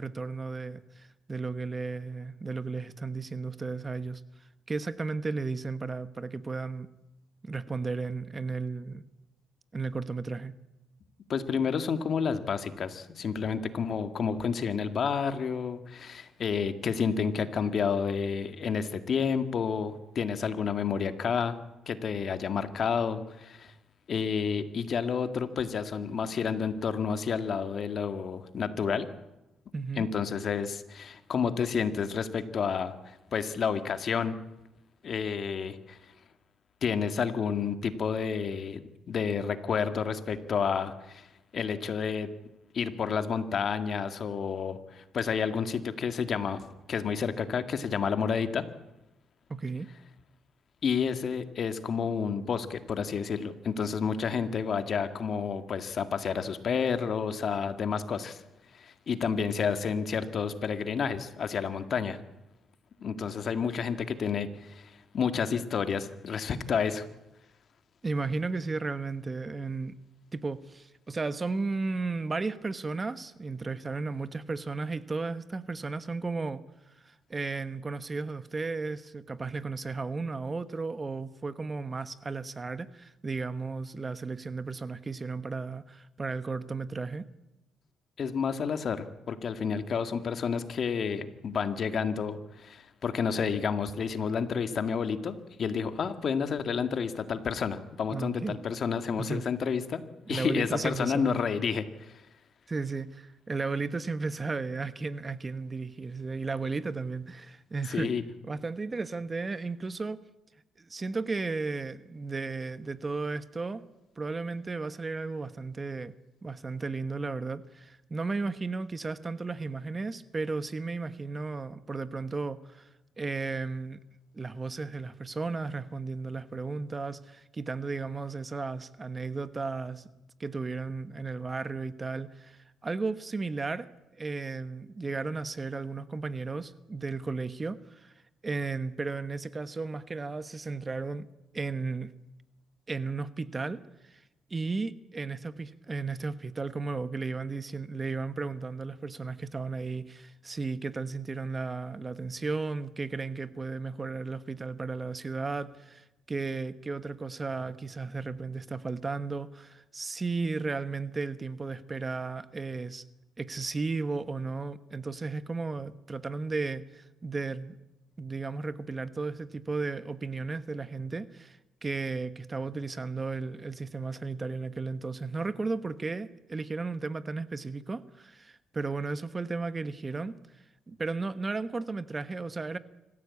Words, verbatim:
retorno de, de lo que le, de lo que les están diciendo ustedes a ellos. ¿Qué exactamente le dicen para, para que puedan responder en, en el, en el cortometraje? Pues primero son como las básicas, simplemente como cómo conciben el barrio, eh, qué sienten que ha cambiado de, en este tiempo, tienes alguna memoria acá que te haya marcado. Eh, y ya lo otro pues ya son más girando en torno hacia el lado de lo natural. Ujú. Entonces es cómo te sientes respecto a pues la ubicación, eh, ¿tienes algún tipo de, de recuerdo respecto a el hecho de ir por las montañas o pues hay algún sitio que se llama, que es muy cerca acá, que se llama La Moradita Ok. y ese es como un bosque, por así decirlo. Entonces mucha gente va allá como pues a pasear a sus perros, a demás cosas. Y también se hacen ciertos peregrinajes hacia la montaña. Entonces hay mucha gente que tiene muchas historias respecto a eso. Imagino que sí, realmente. En, tipo, o sea, son varias personas, entrevistaron a muchas personas y todas estas personas son como en conocidos de ustedes, capaz le conoces a uno, a otro, o fue como más al azar, digamos, la selección de personas que hicieron para, para el cortometraje. Es más al azar, porque al fin y al cabo son personas que van llegando, porque no sé, digamos, le hicimos la entrevista a mi abuelito y él dijo, ah, pueden hacerle la entrevista a tal persona. Vamos Ah, donde Ok. tal persona, hacemos esa entrevista El y abuelito esa siempre persona nos sabe. redirige. Sí, sí. El abuelito siempre sabe a quién, a quién dirigirse. Y la abuelita también. Sí, Bastante interesante, ¿eh? Incluso siento que de, de todo esto probablemente va a salir algo bastante, bastante lindo, la verdad. No me imagino quizás tanto las imágenes, pero sí me imagino por de pronto em, las voces de las personas respondiendo las preguntas, quitando, digamos, esas anécdotas que tuvieron en el barrio y tal. Algo similar eh, llegaron a hacer algunos compañeros del colegio, en- pero en ese caso más que nada se centraron en, en un hospital y en este, hospi- en este hospital como que le iban diciendo, le iban preguntando a las personas que estaban ahí si qué tal sintieron la, la atención, qué creen que puede mejorar el hospital para la ciudad, qué, qué otra cosa quizás de repente está faltando, si realmente el tiempo de espera es excesivo o no. Entonces es como trataron de, de, digamos, recopilar todo este tipo de opiniones de la gente que, que estaba utilizando el, el sistema sanitario en aquel entonces. No recuerdo por qué eligieron un tema tan específico, pero bueno, eso fue el tema que eligieron. Pero no, no era un cortometraje, o sea, era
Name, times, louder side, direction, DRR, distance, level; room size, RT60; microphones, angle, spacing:
voice 1, 0.0-4.2 4.7-6.9 7.4-9.0 9.7-10.6 29.7-30.1 49.5-49.9 68.0-70.0 70.3-76.6 77.0-87.2 98.1-98.6 99.2-99.5 100.3-101.4 102.7-108.1 108.4-110.2 110.8-113.8 114.2-116.1 116.4-122.9 123.2-124.0 124.3-130.1 130.4-133.9 134.2-138.1 138.4-141.3 141.5-142.1 142.9-144.2 144.5-163.0 163.4-167.8 168.2-180.4 180.9-182.8, right 4 dB, 30° right, 14 dB, 1.1 m, -34 dB
voice 2, 11.3-21.6 21.9-23.7 24.1-29.1 30.0-34.4 35.0-36.0 36.8-41.3 41.5-42.3 42.7-48.6 50.8-58.4 58.7-62.2 63.0-67.1 88.2-100.0 100.3-102.1 107.9-108.2, left 6 dB, 55° left, 9 dB, 1.9 m, -30 dB
26.0 x 15.0 x 8.5 m, 0.94 s
cardioid pair, 90°, 0 cm